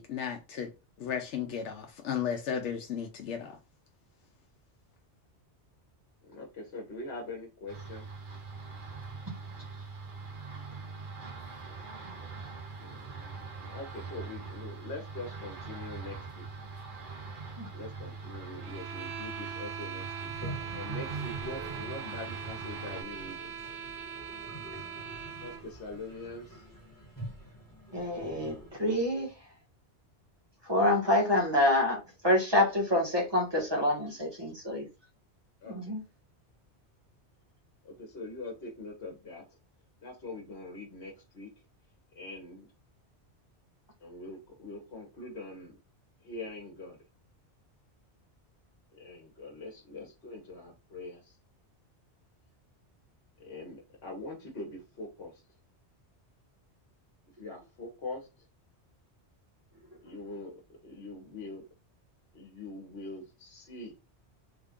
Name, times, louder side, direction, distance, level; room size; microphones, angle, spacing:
voice 1, 0.0-3.6, left 8 dB, 85° left, 0.9 m, -35 dB
voice 2, 6.3-8.1 12.8-13.1 13.7-16.5 17.7-20.3 20.7-23.5 25.4-26.6 35.6-35.7 37.8-39.5 40.0-41.5 42.1-42.7 44.0-45.8 46.2-47.0 48.9-51.3 53.4-55.3 57.4-58.3 60.0-61.6 62.3-63.9, left 2 dB, 65° left, 1.3 m, -43 dB
sound 1, 7.7-23.0, right 4 dB, 50° right, 1.0 m, -42 dB
sound 2, 18.6-25.7, right 8 dB, 85° right, 0.9 m, -41 dB
Toilet flush, 20.2-29.3, right 1 dB, 20° left, 1.2 m, -46 dB
voice 3, 27.9-29.5 30.6-34.9 35.7-36.0, left 1 dB, 25° right, 1.1 m, -27 dB
3.5 x 2.4 x 3.5 m
omnidirectional pair, 1.2 m